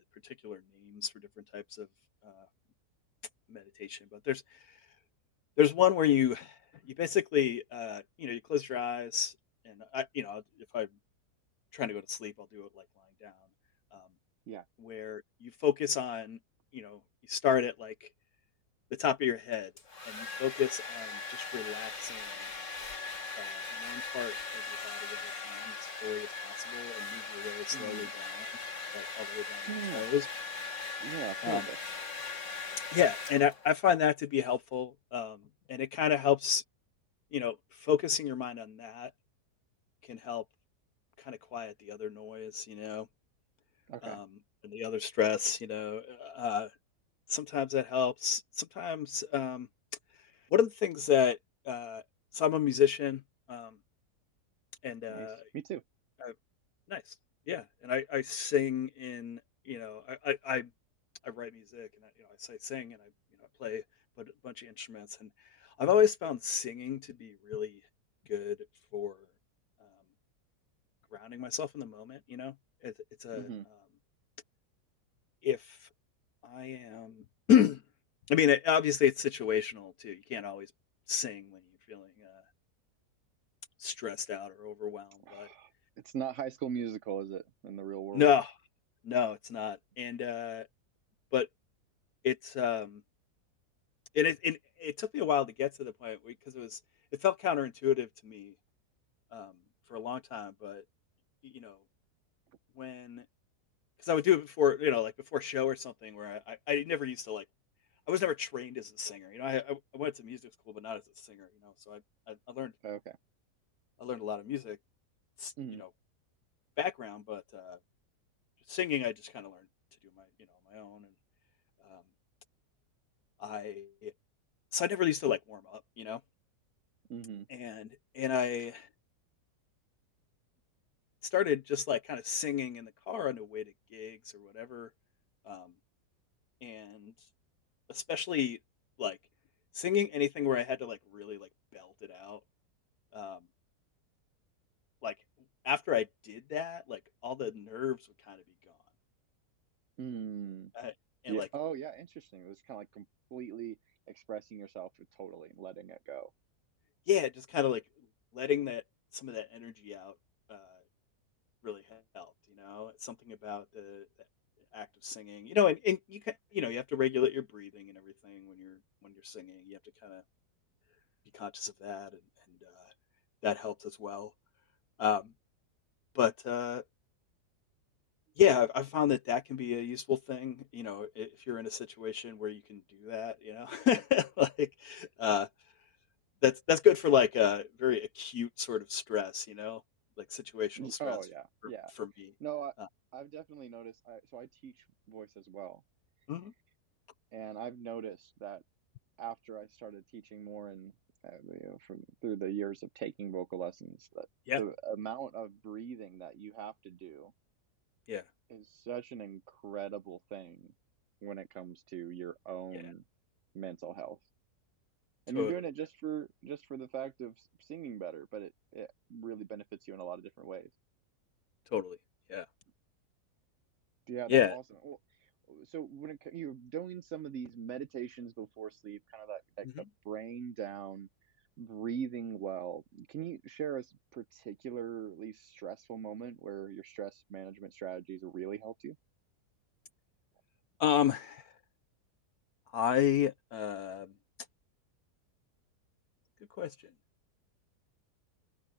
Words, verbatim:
particular names for different types of uh, meditation, but there's there's one where you you basically uh, you know you close your eyes, and I you know if I'm trying to go to sleep, I'll do it like lying down, um, Yeah. where you focus on you know you start at like the top of your head, and you focus on just relaxing uh, one part of your body at a time as fully as possible, and move your way slowly Mm. down, like all the way down to your Yeah. toes. Yeah, I've heard Um, this. yeah, and I, I find that to be helpful, um, and it kind of helps. You know, focusing your mind on that can help kind of quiet the other noise. You know, Okay. um, and the other stress. You know, uh, sometimes that helps. Sometimes um, one of the things that uh, so I'm a musician, um, and uh, Nice. Me too. I, nice, yeah, and I, I sing in you know I, I I I write music, and I, you know I say sing, and I you know I play but a bunch of instruments, and I've always found singing to be really good for um, grounding myself in the moment. You know, it, it's a hmm um, if I am, I mean, it, obviously it's situational too. You can't always sing when you're feeling uh, stressed out or overwhelmed, but It's not High School Musical, is it? In the real world? no, no, it's not. And uh, but it's um, and it, it it took me a while to get to the point because it was it felt counterintuitive to me um, for a long time, but you know when because I would do it before you know like before a show or something where I, I I never used to like I was never trained as a singer. You know, I I I went to music school, but not as a singer. You know, so I I, I learned Okay. I learned a lot of music, s- you hmm know, background, but uh, just singing I just kind of learned to do my you know my own, and um, I so I never used to like warm up, you know, hmm and and I started just like kind of singing in the car on the way to gigs or whatever, um, and especially like singing anything where I had to like really like belt it out. Um, like after I did that, like all the nerves would kind of be gone, Mm. uh, and Yeah. like Oh, yeah. Interesting. It was kind of like completely expressing yourself totally and letting it go. yeah, just kind of like letting that some of that energy out uh, really helped. You know, it's something about the, the act of singing. You know, and, and you can you know you have to regulate your breathing and everything when you're when you're singing. You have to kind of be conscious of that, and, and uh, that helped as well. Um, but uh, yeah, I I found that that can be a useful thing. You know, i- if you're in a situation where you can do that, you know, like uh, that's that's good for like a very acute sort of stress. You know, like situational Y- Oh, stress yeah. for, Yeah. for me. No, I, Uh, I've definitely noticed. I, so I teach voice as well. mhm, And I've noticed that after I started teaching more and uh, you know, from through the years of taking vocal lessons, that yeah, the amount of breathing that you have to do yeah, is such an incredible thing when it comes to your yeah, own mental health. And you're doing totally. it just for just for the fact of s- singing better, but it, it really benefits you in a lot of different ways. Totally. Yeah. Yeah, that's Yeah. awesome. Well, so when it, co- you're doing some of these meditations before sleep, kind of like like the hmm brain down, breathing well, can you share a s- particularly stressful moment where your stress management strategies really helped you? Um, I um, good question.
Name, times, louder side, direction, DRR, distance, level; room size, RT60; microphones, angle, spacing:
voice 1, 1.5-1.9 2.2-2.5 3.5-4.4 5.6-6.5 7.0-9.3 9.7-10.4 10.7-10.9 11.7-12.7 13.2-13.3 13.9-14.1 14.8-16.4 16.7-17.0 17.3-18.1 18.9-19.7 20.1-22.3 23.4-28.5 28.9-29.6 29.9-30.3 31.4-31.6 32.9-35.4 35.7-36.6 37.3-39.1 40.1-40.4 41.2-43.1 44.0-44.2 44.6-46.7 47.3-49.7 50.5-51.4 51.7-52.0 52.3-53.2 53.5-53.7 54.8-55.4 56.2-56.3 56.9-57.0 57.5-59.4 59.7-60.7 61.2-61.9 62.4-63.0 63.6-63.8 64.2-65.3 65.8-67.7 68.3-68.6 68.9-69.2 71.1-72.5 72.8-72.9 73.2-73.5 75.4-75.8 76.4-77.2 77.5-77.8 78.3-80.7 81.1-81.6 81.9-82.3 83.8-85.5 88.1-88.5 89.0-90.7 91.3-91.5 92.2-93.0 94.1-96.8 97.2-98.5 99.3-99.5 99.9-100.8 101.5-101.8 102.8-103.2 104.0-107.4 108.1-110.4 110.7-111.0 111.3-111.5 111.9-112.0 112.3-112.7 114.0-114.8 115.4-115.5 115.8-115.9 116.8-117.8 118.7-119.6 120.7-121.1 121.9-122.0 123.4-124.1 124.7-126.2 127.5-127.9 128.1-128.9 131.3-134.9 135.5-135.7 136.6-137.1 137.9-138.6 139.0-139.2 139.7-141.5 141.7-142.4 143.1-143.4 145.0-145.1 145.6-148.0 148.3-148.4 150.8-150.9 151.2-151.5 157.1-157.8 158.3-158.8 159.1-160.1 160.5-160.8 161.6-162.3 162.6-164.0 164.7-168.7 169.2-170.2 171.3-172.1 173.4-174.3 175.0-175.3 176.2-176.8 178.4-185.5 186.4-189.8 190.3-191.2 192.0-192.1 196.3-196.5 204.5-204.6 208.1-208.2 215.4-215.5 221.7-222.0 222.3-222.4 224.3-224.6 240.8-241.4 242.7-244.1 246.6-246.7, left 9 dB, 65° left, 1.1 m, -32 dB
Domestic sounds home sounds, 19.5-33.8, left 4 dB, 90° left, 3.8 m, -40 dB
voice 2, 27.7-28.1 29.2-30.2 31.0-31.9 43.9-44.2 55.1-55.8 73.3-73.7 85.3-85.7 86.0-88.3 112.8-113.2 115.6-115.8 127.1-127.5 150.0-150.7 151.3-153.1 153.3-153.8 154.1-156.3 190.8-191.9 192.4-192.7 193.1-195.8 197.3-198.6 199.2-200.9 201.2-204.3 204.6-207.3 208.5-210.7 211.2-213.0 213.5-214.2 215.3-220.7 224.1-229.7 230.0-231.1 231.6-239.0, right 9 dB, 60° right, 0.8 m, -41 dB
open air
omnidirectional pair, 1.9 m